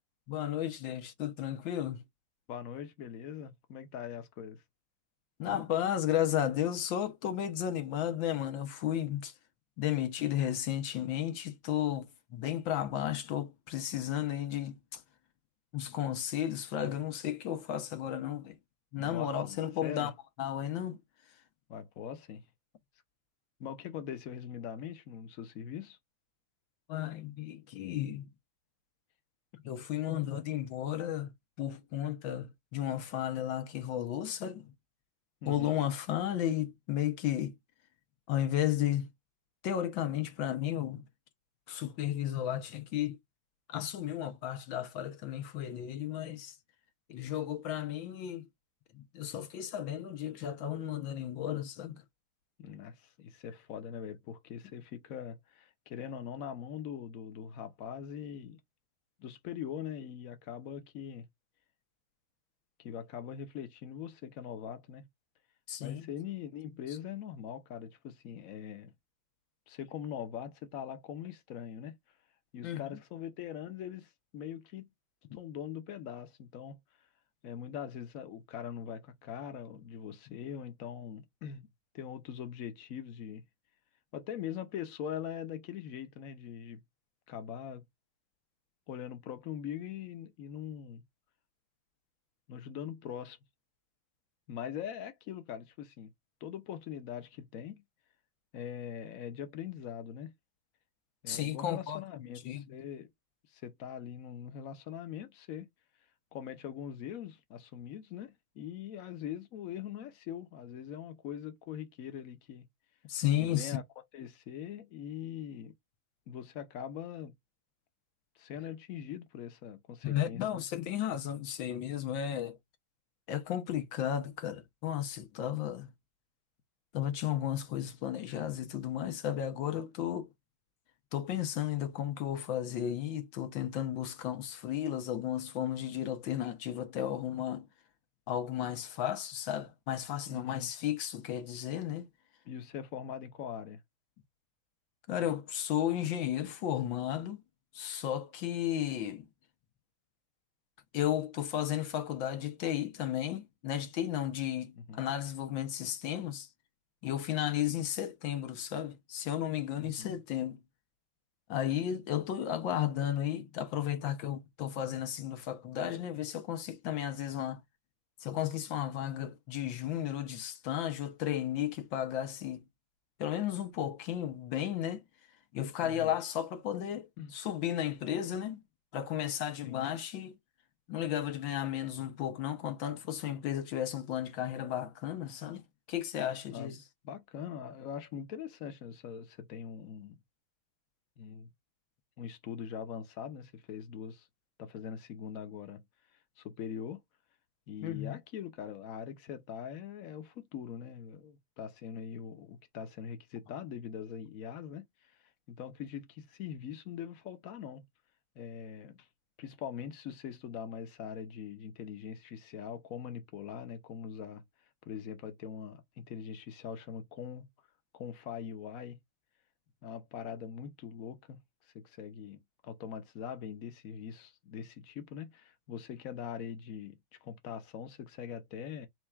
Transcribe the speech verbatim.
Boa noite, David. Tudo tranquilo? Boa noite, beleza? Como é que tá aí as coisas? Na paz, graças a Deus. Só tô meio desanimado, né, mano? Eu fui demitido recentemente, tô bem pra baixo, tô precisando aí de uns conselhos, Fraga. Eu não sei o que eu faço agora, não, velho. Na Nossa, moral, você não pode me dar sério? uma moral aí, não? Vai, posso, sim. Mas o que aconteceu resumidamente no seu serviço? Vai ver que eu fui mandado embora por conta de uma falha lá que rolou, sabe? Rolou Uhum. uma falha e meio que, ao invés de, teoricamente, pra mim, o supervisor lá tinha que assumir uma parte da falha que também foi dele, mas ele jogou pra mim e eu só fiquei sabendo no dia que já estavam me mandando embora, saca? Nossa, isso é foda, né, velho? Porque você fica, querendo ou não, na mão do, do, do rapaz e do superior, né? E acaba que, que acaba refletindo você, que é novato, né? Mas isso Sim. aí ni- na empresa é normal, cara. Tipo assim, é, você como novato, você tá lá como estranho, né? E os caras Uhum. que são veteranos, eles meio que são dono do pedaço. Então, é, muitas vezes a- o cara não vai com a cara de você, ou então tem outros objetivos de. Ou até mesmo a pessoa, ela é daquele jeito, né? De, de acabar olhando o próprio umbigo e, e não, não ajudando o próximo. Mas é, é aquilo, cara. Tipo assim, toda oportunidade que tem é, é de aprendizado, né? É Sim, igual concordo relacionamento. contigo. Você, você tá ali num relacionamento, você comete alguns erros assumidos, né? E às vezes o erro não é seu, às vezes é uma coisa corriqueira ali que, que Sim, vem a sim. acontecer e você acaba sendo atingido por essa Né? consequência, Não, né? você tem razão disso aí mesmo. É, é complicado, cara. Nossa, eu tava, tava, tinha algumas coisas planejadas e tudo mais, sabe? Agora eu tô. Tô pensando ainda como que eu vou fazer aí, tô tentando buscar uns freelas, algumas formas de dinheiro alternativo até eu arrumar algo mais fácil, sabe? Mais fácil não, mais Uhum. fixo, quer dizer, né? E você é formado em qual área? Cara, eu sou engenheiro formado, só que eu tô fazendo faculdade de T I também, né? De T I não, de Uhum. análise e desenvolvimento de sistemas, e eu finalizo em setembro, sabe? Se eu não me engano, em Uhum. setembro. Aí eu tô aguardando aí, aproveitar que eu tô fazendo a segunda faculdade, né? Ver se eu consigo também, às vezes, uma, se eu conseguisse uma vaga de júnior ou de estágio, ou trainee que pagasse pelo menos um pouquinho bem, né? Eu ficaria lá Uhum. só para poder subir na empresa, né? Para começar de Sim. baixo e não ligava de ganhar menos um pouco, não, contanto que fosse uma empresa que tivesse um plano de carreira bacana, sabe? O que que você acha Ah, disso? bacana, eu acho muito interessante, né? Você você tem um, um um estudo já avançado, né? Você fez duas, tá fazendo a segunda agora superior. E é Uhum. aquilo, cara, a área que você tá é, é o futuro, né? Tá sendo aí o, o que está sendo requisitado devido às I As, né? Então acredito que serviço não deve faltar, não. É, principalmente se você estudar mais essa área de, de inteligência artificial, como manipular, né? Como usar, por exemplo, vai ter uma inteligência artificial chama com Confai U I, é uma parada muito louca, que você consegue automatizar, vender serviços desse tipo, né? Você que é da área de, de computação, você consegue até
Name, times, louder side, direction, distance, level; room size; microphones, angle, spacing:
voice 1, 0.3-2.0 5.4-9.3 9.8-15.0 15.7-18.5 18.9-20.1 20.4-21.0 26.9-28.3 29.6-31.3 31.6-34.7 35.5-37.5 38.3-39.1 39.6-41.0 41.7-43.2 43.7-46.6 47.1-48.5 48.9-51.9 65.7-66.1 72.6-73.0 101.3-102.0 102.4-102.6 113.1-113.8 120.0-122.6 123.3-125.9 126.9-130.3 131.1-137.7 138.3-142.1 145.1-147.4 147.7-149.2 150.9-156.5 157.0-160.6 161.5-167.6 168.2-172.6 173.2-175.0 175.5-178.6 178.9-180.4 180.9-186.8 197.8-198.2, left 11 dB, 80° left, 1.7 m, -34 dB
voice 2, 2.5-4.6 18.9-20.1 21.7-22.5 23.6-26.0 35.4-35.8 52.6-58.6 59.2-61.2 62.8-65.1 65.8-68.9 69.7-72.0 72.5-74.9 75.3-76.8 77.4-81.7 81.9-83.4 84.1-86.8 87.3-87.8 88.9-91.0 92.5-93.4 94.5-96.1 96.4-97.7 98.5-100.3 101.2-103.1 103.5-105.7 106.3-112.7 113.4-113.8 114.1-115.7 116.3-117.3 118.4-120.7 140.3-140.7 142.5-143.8 154.8-155.1 159.8-160.2 175.8-176.2 177.2-177.3 179.6-179.9 186.5-190.2 191.2-191.5 192.2-194.3 194.6-195.8 196.4-197.0 197.7-204.9 205.5-207.8 208.4-209.1 209.4-214.4 214.9-217.4 217.9-219.0 219.8-221.4 221.7-228.9, left 9 dB, 55° left, 1.1 m, -42 dB
4.6 x 2.4 x 4.3 m
omnidirectional pair, 2.1 m